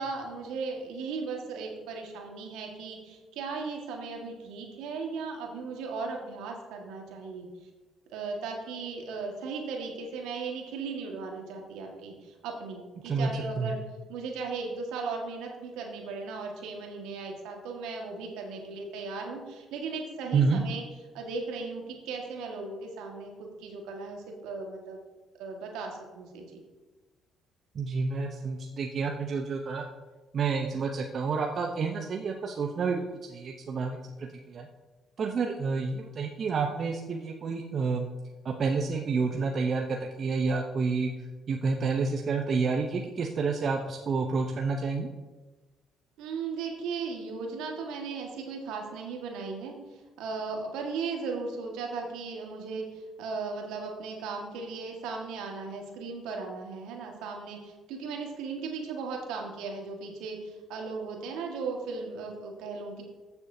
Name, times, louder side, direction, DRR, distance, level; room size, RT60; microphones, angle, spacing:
voice 1, 0.0-7.5 8.1-13.8 14.1-20.8 21.1-25.0 25.4-26.6 46.2-63.0, right 4 dB, 75° right, 1 dB, 1.7 m, -37 dB
voice 2, 20.3-20.6 27.7-29.8 30.3-34.7 35.2-38.1 38.4-41.1 41.5-45.1, right 4 dB, 55° right, 2 dB, 0.8 m, -29 dB
14.5 x 7.0 x 2.7 m, 1.2 s
hypercardioid pair, 55°, 0 cm